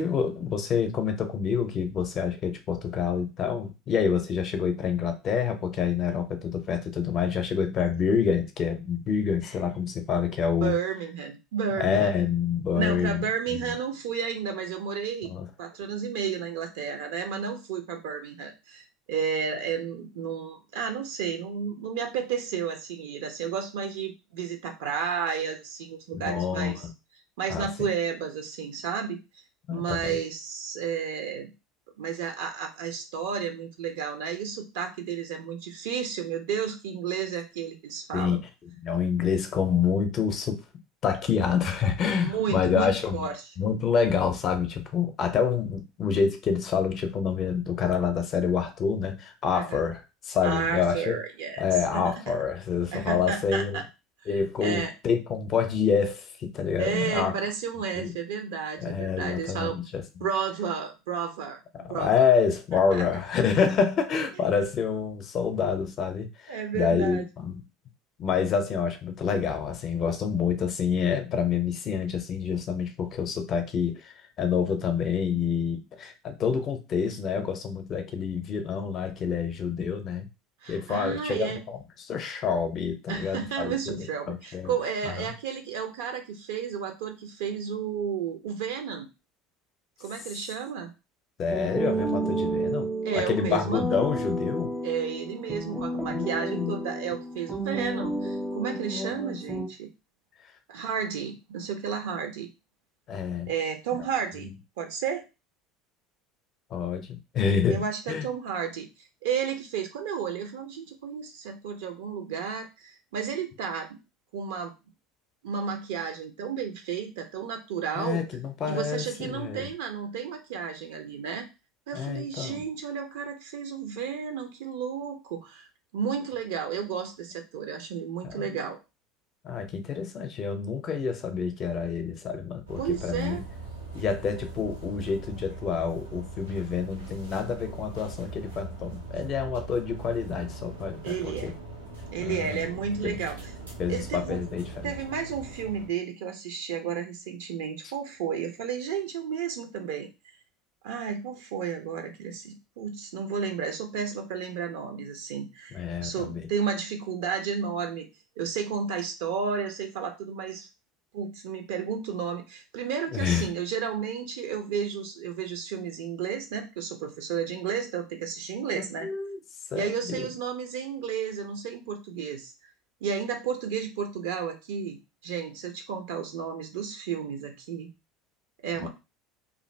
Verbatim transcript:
Vo- Você comentou comigo que você acha que é de Portugal e tal. E aí, você já chegou aí para Inglaterra, porque aí na Europa é tudo perto e tudo mais. Já chegou aí para Birmingham, que é Birmingham, sei lá como se fala, que é o. Birmingham, É, Birmingham. Não, para Birmingham. Birmingham não fui ainda, mas eu morei quatro anos e meio na Inglaterra, né? Mas não fui para Birmingham. É, é, não, ah, não sei, não, não me apeteceu assim ir. Assim, eu gosto mais de visitar praias, assim, uns lugares Nossa. mais, mais Ah, sim. naturebas, assim, sabe? Eu também. Mas, é, mas a, a, a história é muito legal, né? E o sotaque deles é muito difícil, meu Deus, que inglês é aquele que eles Sim, falam? é um inglês com muito sotaqueado, Muito, mas eu muito acho forte. muito legal, sabe? Tipo, até o, o jeito que eles falam, tipo, o nome do cara lá da série, o Arthur, né? Aham. Arthur, sabe? Eu acho, Arthur, é, yes. Arthur, se você só falar assim, e com É, T com voz de F, tá ligado? é, Arthur, parece um F, é verdade, é é, verdade. Eles falam exatamente assim. brother, brother, brother. É, Sparta. Parece um soldado, sabe? É Daí. verdade. Mas assim, eu acho muito legal, assim, gosto muito, assim, é para mim é viciante, assim, justamente porque o sotaque é novo também e é todo o contexto, né? Eu gosto muito daquele vilão lá, que ele é judeu, né? Que ele fala, Ah, chega no é. mister Shelby, tá ligado? Fala mister tudo. Shelby. Co- É, é Aham. aquele, que- é o cara que fez, o ator que fez o, o Venom. Como é que ele chama? Sério? A mesma foto de Venom? É o Aquele mesmo barbudão judeu? É ele mesmo, com a maquiagem toda. É o que fez o Venom. Como é que ele chama, Nossa. gente? Hardy. Não sei o que lá, Hardy. É, É Tom Hardy, pode ser? pode. Eu acho que é Tom Hardy. Ele que fez. Quando eu olhei, eu falei, gente, eu conheço esse ator de algum lugar. Mas ele tá com uma, uma maquiagem tão bem feita, tão É, natural, que não que você acha parece, que não tem, velho. não tem maquiagem ali, né? Aí eu É, falei, então. gente, olha o cara que fez o Venom, que louco. Muito legal. Eu gosto desse ator, eu acho ele muito Ah, legal. ah, que interessante. Eu nunca ia saber que era ele, sabe, mano? Porque Pois pra é. mim. E até, tipo, o jeito de atuar, o, o filme Venom não tem nada a ver com a atuação que ele faz. Então, ele é um ator de qualidade só, pra- né? Ele é. Porque Ele é, ele é ah, muito ele legal. fez Ele uns teve, papéis um- bem teve diferentes. mais um filme dele que eu assisti agora recentemente. Qual foi? Eu falei, gente, é o mesmo também. Ai, qual foi agora que ele assim? Putz, não vou lembrar. Eu sou péssima para lembrar nomes, assim. É, eu Sou, também. tenho uma dificuldade enorme. Eu sei contar história, eu sei falar tudo, mas putz, não me pergunta o nome. Primeiro que assim, eu geralmente eu vejo, os- eu vejo os filmes em inglês, né? Porque eu sou professora de inglês, então eu tenho que assistir em inglês, né? E aí eu sei os Sério? nomes em inglês, eu não sei em português. E ainda português de Portugal aqui, gente, se eu te contar os nomes dos filmes aqui, é uma...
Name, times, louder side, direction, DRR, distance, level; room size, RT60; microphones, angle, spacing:
voice 1, 0.0-10.8 11.8-13.3 13.6-13.7 15.3-15.5 26.1-26.7 27.5-27.7 29.7-30.2 38.1-38.4 38.8-40.6 41.0-43.3 43.6-51.2 51.6-53.8 54.3-57.3 58.0-58.1 58.8-60.0 61.7-67.6 68.2-80.3 80.7-84.7 85.0-85.3 91.4-92.9 93.2-94.7 96.1-96.8 98.7-99.4 103.1-103.5 106.7-107.8 108.1-108.3 118.0-119.7 121.9-122.6 128.2-128.5 129.4-133.4 133.9-141.5 142.2-142.6 143.0-143.2 143.8-144.9 155.7-156.5 163.1-163.5 168.8-169.4 169.7-170.2 178.8-178.9, left 6 dB, 40° left, 7 dB, 0.6 m, -27 dB
voice 2, 10.6-12.1 12.7-15.3 15.6-26.9 27.4-29.2 29.7-31.5 32.0-38.4 42.2-43.4 49.5-49.8 50.4-51.6 51.9-52.1 52.9-53.8 54.2-54.3 54.6-54.9 56.8-59.8 60.2-61.6 61.9-62.2 62.9-63.1 66.5-67.2 80.6-81.6 83.1-89.1 90.0-90.9 93.0-94.0 94.8-99.9 100.7-102.5 103.5-104.5 104.8-105.2 107.7-108.9 109.2-114.0 114.3-114.7 115.4-118.2 118.7-121.5 121.9-125.7 125.9-128.8 132.8-133.4 141.0-141.5 142.1-143.5 143.9-144.4 144.8-150.1 150.8-158.1 158.4-160.7 161.1-169.1 169.7-172.5 173.0-177.9 178.6-178.9, right 7 dB, 65° right, 6 dB, 0.5 m, -32 dB
sound 1, 91.5-99.7, right 2 dB, 5° right, 0.4 m, -31 dB
sound 2, 132.7-145.9, right 3 dB, 90° right, 0.9 m, -41 dB
2.5 x 2.5 x 3.1 m, 0.27 s
figure-of-eight pair, 70°, 0 cm